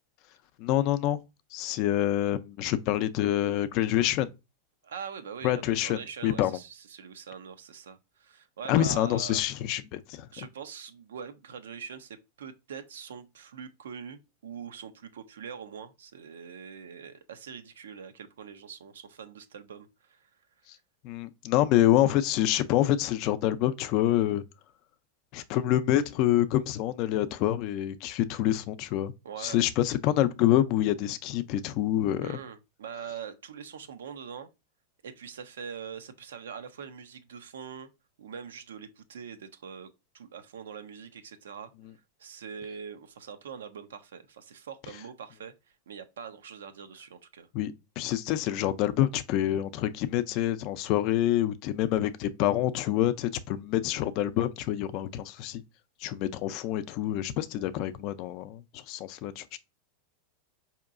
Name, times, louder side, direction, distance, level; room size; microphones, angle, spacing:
voice 1, 0.6-1.2 1.5-4.3 5.4-6.5 8.7-10.3 21.0-24.4 25.3-29.1 29.4-32.4 47.5-55.6 56.0-59.6, left 13 dB, 50° left, 0.4 m, -27 dB
voice 2, 4.8-9.4 10.3-20.3 29.2-29.6 32.2-34.5 35.0-37.9 38.2-39.9 40.1-41.7 42.2-45.5 45.9-47.5, right 7 dB, 90° right, 0.5 m, -43 dB
4.5 x 2.8 x 2.5 m
hypercardioid pair, 120°, 0 cm